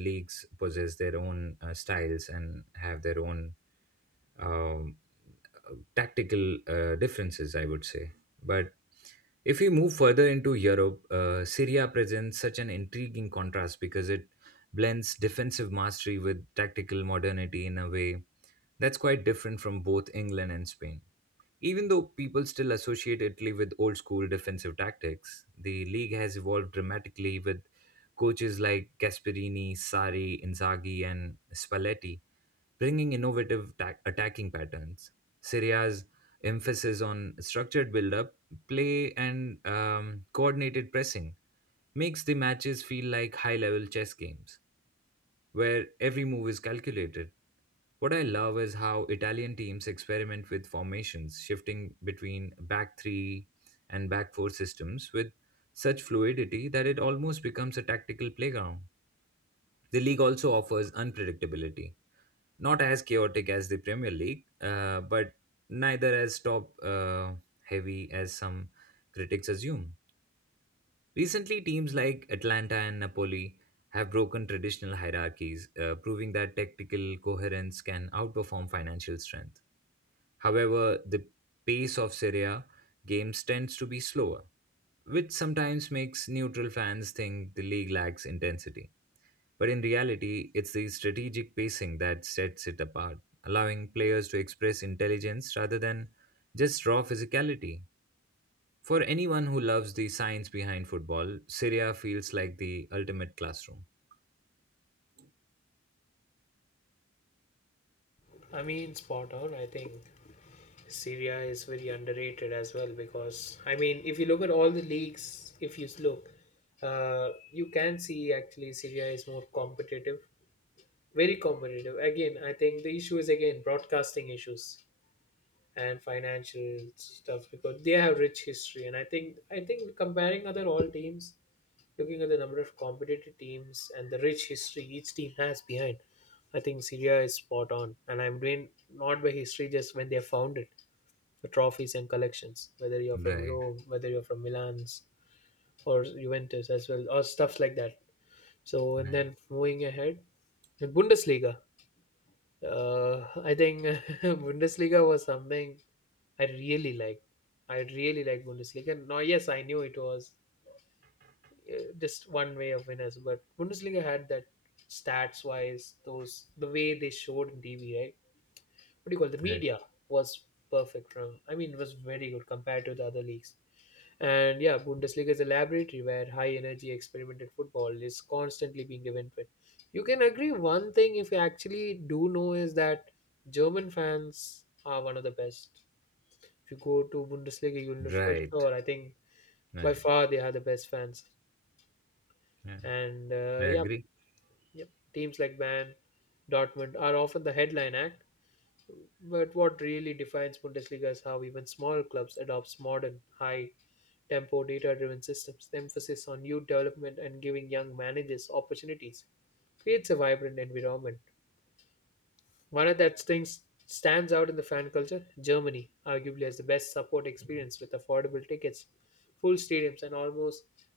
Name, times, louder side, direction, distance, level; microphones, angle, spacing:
voice 1, 0.0-3.5 4.4-5.0 5.6-8.1 8.4-8.7 9.0-9.1 9.5-14.3 14.7-18.2 18.8-21.0 21.6-27.6 28.2-32.2 32.8-35.0 35.4-36.0 36.4-41.3 42.0-44.6 45.5-47.3 48.0-53.4 53.9-55.3 55.8-58.8 59.9-61.9 62.6-65.3 65.7-68.7 69.2-69.9 71.2-73.6 73.9-79.5 80.4-81.3 81.7-82.7 83.0-84.4 85.1-88.9 89.6-96.1 96.5-97.8 98.9-103.8 105.2-105.3 143.1-143.6 149.0-149.2 169.4-169.6 188.0-188.5 189.7-189.9 192.6-192.9 193.6-194.0, right 2 dB, 50° right, 4.0 m, -31 dB
voice 2, 108.3-116.3 116.8-120.2 121.1-124.8 125.8-131.3 132.0-136.0 136.5-140.7 141.4-145.0 145.9-147.9 148.7-150.2 150.8-151.6 152.6-155.8 156.4-157.2 157.7-160.3 161.7-164.4 164.9-168.1 169.1-170.4 170.7-173.4 174.2-179.5 179.9-183.0 183.5-184.6 184.8-185.7 186.7-189.1 189.8-191.2 192.8-193.9 194.7-194.9 195.1-195.9 196.5-198.2 198.9-203.7 204.3-209.2 209.9-211.2 212.7-213.6 213.9-218.8 219.4-220.6, left 2 dB, 40° left, 3.2 m, -31 dB
head